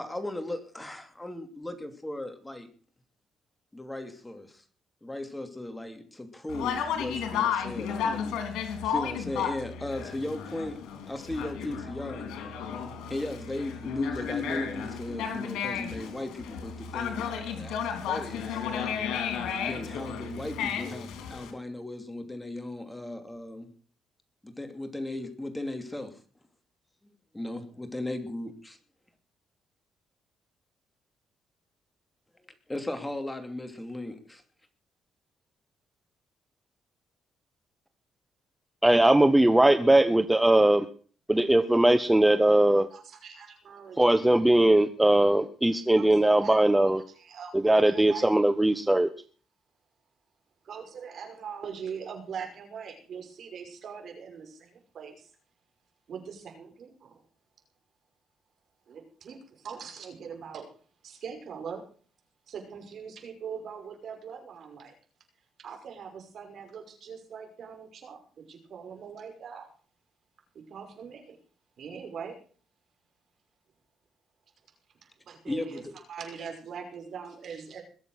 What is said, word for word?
I want to look. I'm looking for like the right source, the right source to like to prove. Well, I don't want to eat his eyes because that would destroy the vision. So I'll eat his butt. Yeah. Uh, to your point, I see your P T R. And yes, they knew what got into it. Never been married. They white people go through. I'm a girl that eats donut butts because no one would marry me, right? Talented white okay. people have albinoism within their own, uh, um, within within they within they self. You know, within their groups. It's a whole lot of missing links. Hey, I'm gonna be right back with the uh with the information that uh as far as them being uh East Indian albinos, the guy that did some of the research. Go to the etymology of black and white. You'll see they started in the same place with the same people. People folks make it about skin color to confuse people about what their bloodline like. I could have a son that looks just like Donald Trump, but you call him a white guy. He comes from me. He ain't white. But then yeah, there's somebody that's black as Donald as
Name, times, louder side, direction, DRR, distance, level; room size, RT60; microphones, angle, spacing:
voice 1, 0.0-2.7 3.7-4.6 5.0-10.8 11.1-12.3 13.1-19.2 19.6-23.7 24.4-26.2 27.3-28.8 32.7-34.4 75.4-75.9, left 1 dB, 10° left, 7 dB, 2.8 m, -37 dB
Conversation, 6.5-21.5, left 7 dB, 90° left, 3.6 m, -33 dB
voice 2, 38.8-40.9 41.3-42.9 44.0-47.0 47.6-49.1, right 1 dB, 10° right, 10 dB, 1.1 m, -20 dB
voice 3, 42.9-44.2 45.9-48.3 50.6-55.3 56.1-57.2 58.9-60.7 61.0-61.8 62.5-64.9 65.6-69.7 70.5-71.4 71.8-72.4 75.0-75.8 76.1-77.8, right 6 dB, 60° right, 4 dB, 5.8 m, -42 dB
21.5 x 7.8 x 6.4 m, 0.42 s
cardioid pair, 90°, 0 cm